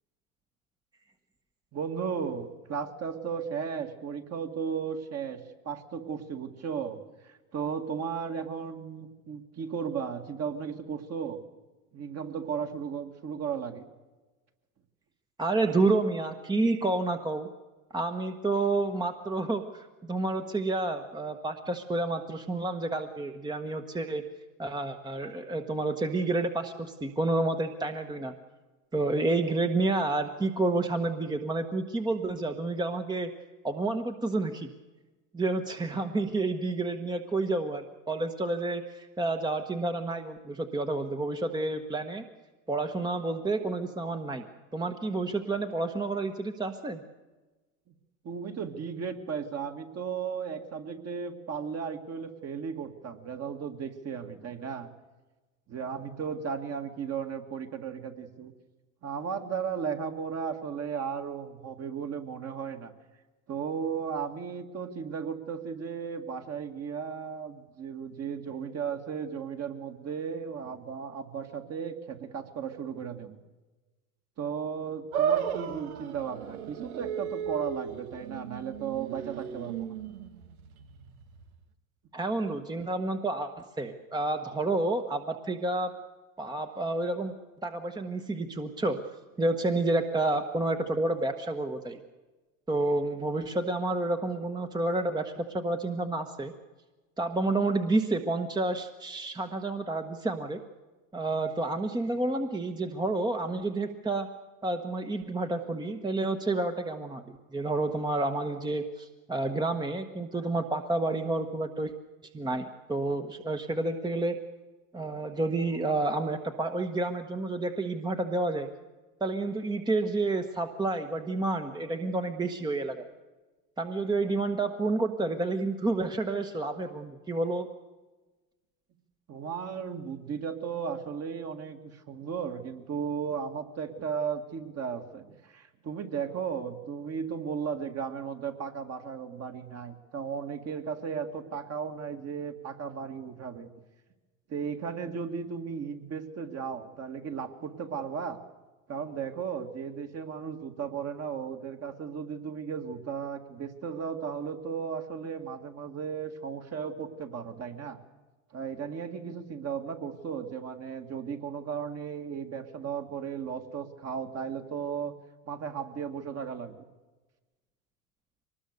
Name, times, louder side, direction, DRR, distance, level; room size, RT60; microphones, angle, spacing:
voice 1, 1.7-11.4 11.9-13.9 47.9-48.0 48.2-54.9 55.7-58.5 59.0-62.9 63.5-73.4 74.4-79.9 129.3-143.7 144.5-148.4 148.9-158.0 158.5-165.1 165.5-166.7, right 7 dB, 35° right, 5 dB, 2.3 m, -35 dB
voice 2, 15.4-17.5 17.9-24.2 24.6-28.3 28.9-33.3 33.6-34.7 35.3-42.2 42.7-44.4 44.7-47.0 82.1-83.5 83.8-85.9 86.4-87.3 87.6-89.0 89.4-92.0 92.7-96.5 97.2-100.6 101.1-104.3 104.6-111.9 112.3-114.4 114.9-118.7 119.2-123.1 123.8-127.7, right 2 dB, 10° right, 6 dB, 1.2 m, -29 dB
sound 1, 75.1-81.6, right 9 dB, 80° right, 1.7 m, -34 dB
23.5 x 20.0 x 6.7 m, 1.2 s
hypercardioid pair, 105°, 42 cm